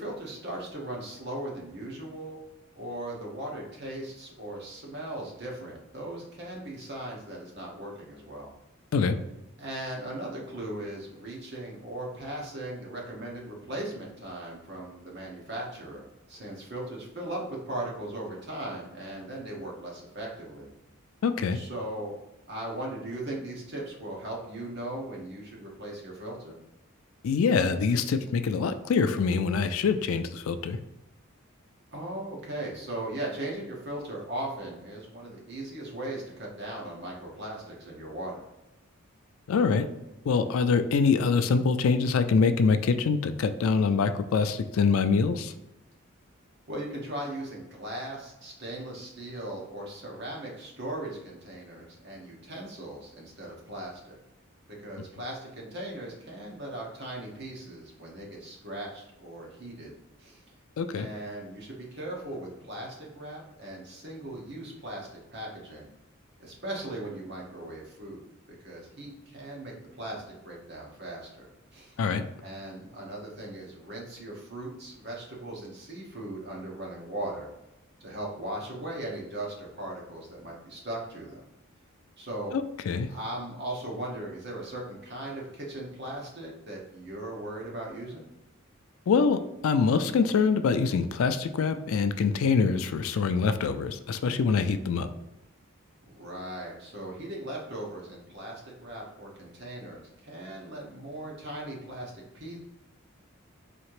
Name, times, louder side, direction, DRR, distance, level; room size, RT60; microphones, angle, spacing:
voice 1, 0.0-2.4 2.7-8.5 9.6-20.7 21.5-22.1 22.5-26.6 31.9-38.4 46.7-54.2 54.7-59.9 60.2-60.4 60.9-65.9 66.4-72.0 72.4-77.5 78.0-81.4 82.2-82.5 83.1-88.2 96.0-102.6, right 1 dB, 50° right, -2 dB, 1.2 m, -38 dB
voice 2, 21.2-21.6 27.2-30.8 39.5-39.9 40.3-45.5 60.8-61.1 72.0-72.2 82.5-83.1 89.1-95.1, left 5 dB, 75° left, 9 dB, 0.3 m, -25 dB
4.2 x 2.8 x 3.1 m, 0.92 s
head